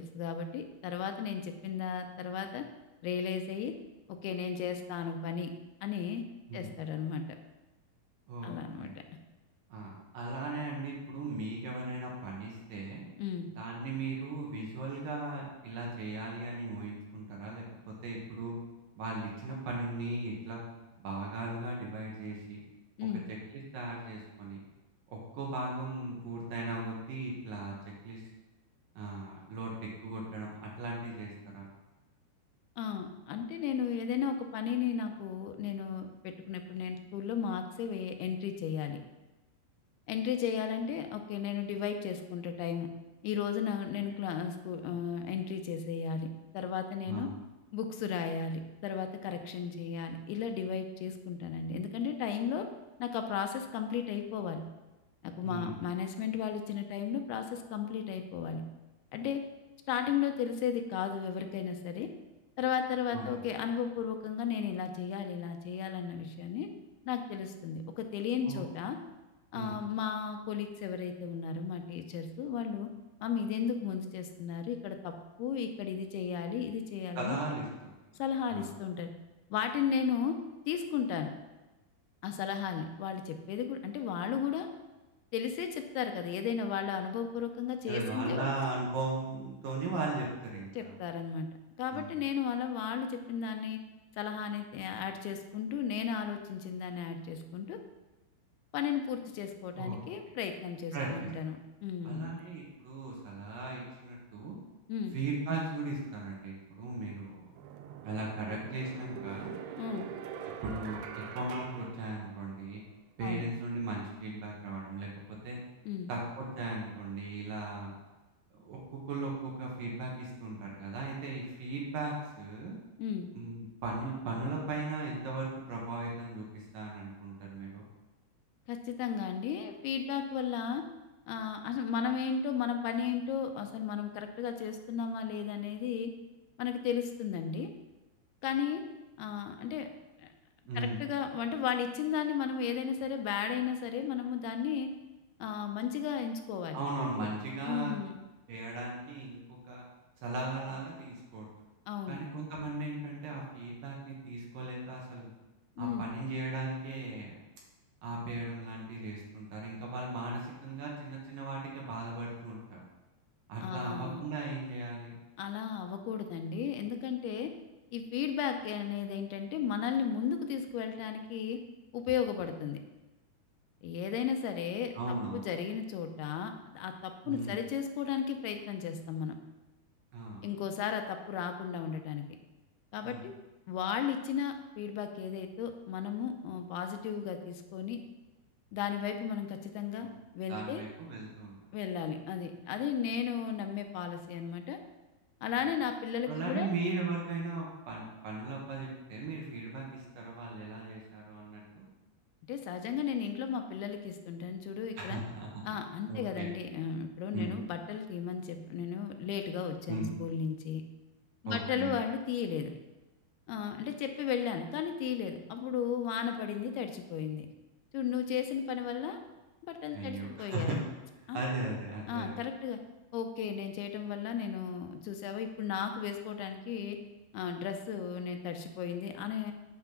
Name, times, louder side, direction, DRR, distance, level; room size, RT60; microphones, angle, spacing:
voice 1, 0.0-2.6 3.0-3.7 4.1-5.5 5.8-6.2 6.5-7.2 8.4-8.9 13.2-13.5 23.0-23.3 32.8-39.0 40.1-42.9 43.2-46.3 46.5-47.3 47.7-52.7 53.0-54.6 55.2-58.6 59.1-59.4 59.9-62.1 62.6-66.7 67.1-69.0 69.5-72.9 73.2-77.4 78.2-79.1 79.5-80.4 80.7-81.3 82.2-84.7 85.3-88.5 90.8-91.5 91.8-93.8 94.2-97.8 98.7-102.4 104.9-105.2 109.8-110.1 113.2-113.5 115.8-116.1 123.0-123.3 128.7-130.8 131.3-136.1 136.6-137.7 138.4-138.8 139.2-139.9 140.2-140.3 140.7-144.9 145.4-146.8 147.2-147.3 147.7-148.2 151.9-152.2 155.8-156.0 163.6-164.2 165.4-167.5 167.9-171.6 171.9-172.8 173.8-179.4 180.4-182.2 182.9-183.3 183.7-188.0 188.7-190.1 190.4-190.8 191.7-194.8 195.4-196.7 202.5-205.2 205.6-210.8 211.4-212.8 213.5-217.5 217.9-219.2 219.6-220.8 221.3-221.4 222.1-222.8 223.1-227.0 227.3-229.5, left 8 dB, 80° left, 6 dB, 2.6 m, -35 dB
voice 2, 9.7-13.0 13.6-18.6 19.0-20.6 21.0-22.6 23.5-24.6 25.1-27.7 28.0-28.3 29.0-29.7 30.0-31.7 47.1-47.3 55.4-55.8 63.1-63.4 68.5-68.6 69.5-69.8 77.2-77.9 78.5-78.7 87.9-90.9 91.9-92.2 99.7-100.0 100.9-101.3 102.0-104.6 105.1-107.5 108.0-109.5 110.6-111.0 111.3-112.8 113.2-115.6 116.1-117.9 118.6-122.8 123.3-127.8 140.7-141.0 146.7-148.0 148.5-149.8 150.2-151.5 152.1-155.3 155.8-157.3 158.0-162.8 163.5-165.1 174.9-175.5 177.2-177.6 180.1-180.4 183.0-183.2 190.5-191.7 196.3-201.9 205.0-205.8 206.1-206.5 207.3-207.6 209.9-210.1 211.5-212.0 219.9-220.8 221.3-222.3, right 2 dB, 65° right, -2 dB, 3.0 m, -38 dB
sound 1, 107.5-112.7, right 8 dB, 85° right, 2.7 m, -44 dB
8.6 x 5.7 x 5.9 m, 1.1 s
omnidirectional pair, 4.6 m